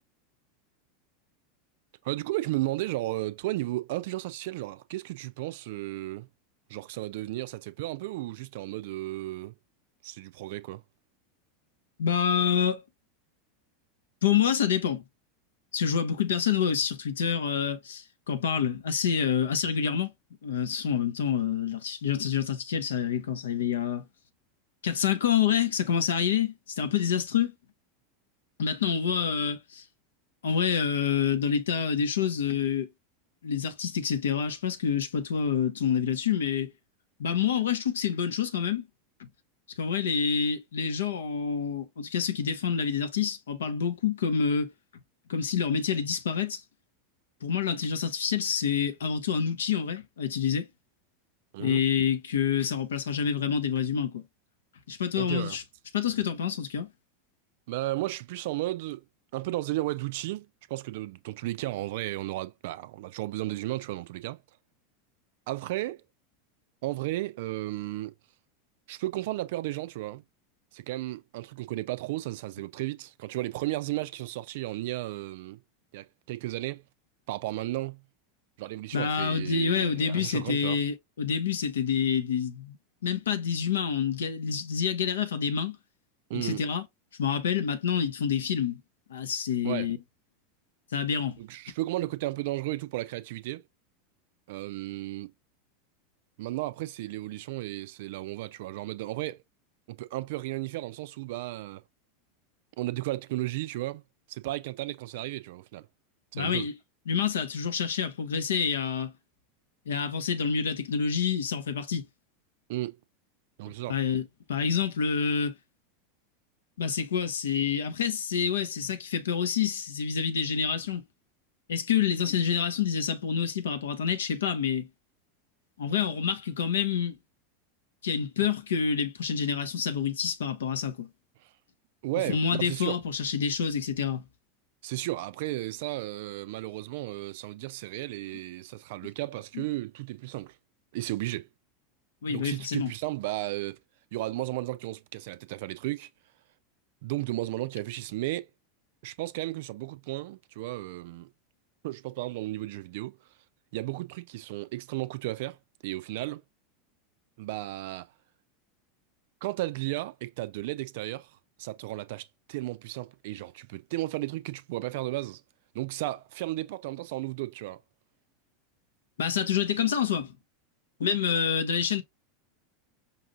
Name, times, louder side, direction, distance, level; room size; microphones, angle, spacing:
voice 1, 2.0-6.3 6.7-9.5 10.0-10.8 51.5-51.8 55.2-55.6 57.7-59.0 59.3-64.4 65.5-66.0 66.8-68.1 68.9-70.2 70.7-75.6 75.9-76.8 77.3-78.0 78.6-80.8 86.3-86.6 89.6-89.9 91.4-93.6 94.5-95.3 96.4-99.4 99.9-101.8 102.8-104.0 104.3-105.9 106.3-106.7 112.7-113.0 113.6-114.0 132.0-133.0 134.8-140.5 140.9-141.5 142.3-143.8 144.1-146.1 147.0-148.5 149.0-151.3 151.8-153.2 153.7-155.6 155.8-156.4 157.4-158.1 159.4-161.3 161.6-165.4 165.7-167.8, right 17 dB, 60° right, 0.3 m, -34 dB
voice 2, 12.0-12.8 14.2-15.0 15.7-20.1 20.4-24.1 24.8-27.5 28.6-29.8 30.4-32.9 33.4-36.7 37.2-38.9 39.2-39.3 39.8-44.7 45.3-46.6 47.4-50.7 51.6-54.2 54.9-55.6 55.9-56.9 78.9-82.8 83.0-85.8 86.3-86.9 87.2-88.8 89.1-90.0 90.9-91.4 106.3-106.7 107.1-109.1 109.9-112.1 113.9-115.5 116.8-121.0 121.7-124.9 125.8-127.2 128.0-131.1 132.3-134.2 139.5-139.7 142.2-142.9 169.2-170.3 171.0-172.0, left 7 dB, 70° left, 0.6 m, -27 dB
5.3 x 2.6 x 2.4 m
figure-of-eight pair, 85°, 0 cm